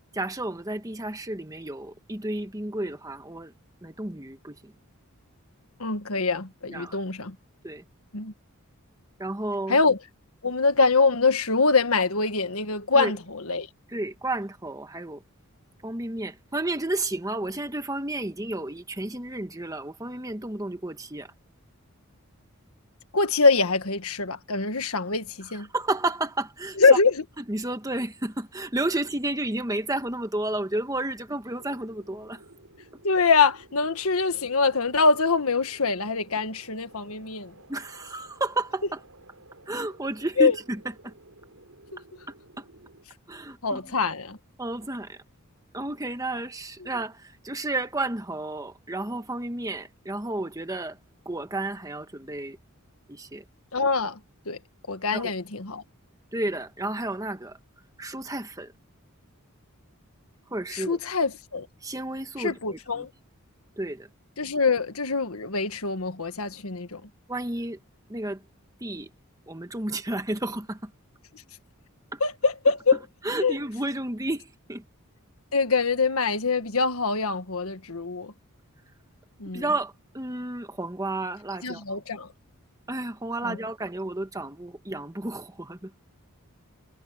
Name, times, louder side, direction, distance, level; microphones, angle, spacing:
voice 1, 0.1-3.5 3.8-4.7 6.7-7.0 7.6-7.8 9.2-9.8 12.9-13.1 13.9-15.2 15.8-21.3 25.7-26.8 27.5-32.4 37.7-39.0 39.7-41.1 42.6-42.7 43.3-43.8 44.6-45.2 45.7-51.0 51.2-52.6 53.1-53.4 55.1-55.3 56.3-57.6 58.0-58.7 60.5-61.0 61.8-63.1 63.8-64.1 67.3-67.8 68.1-68.4 68.8-69.1 69.5-70.9 72.1-72.2 73.2-74.8 79.5-82.0 82.9-85.9, right 2 dB, 15° right, 1.3 m, -32 dB
voice 2, 5.8-7.4 8.1-8.3 9.7-10.0 10.4-13.7 23.1-25.7 26.8-27.2 33.0-37.5 40.4-40.5 41.9-42.0 43.6-44.4 46.8-46.9 53.7-54.2 54.5-54.6 54.9-55.8 60.7-61.7 62.4-63.1 64.4-67.0 72.2-73.0 73.4-73.6 75.5-78.3 79.4-79.6 81.6-82.3 83.4-83.6, left 4 dB, 75° left, 1.7 m, -24 dB
sound 1, 31.5-43.0, right 2 dB, 70° right, 6.6 m, -53 dB
head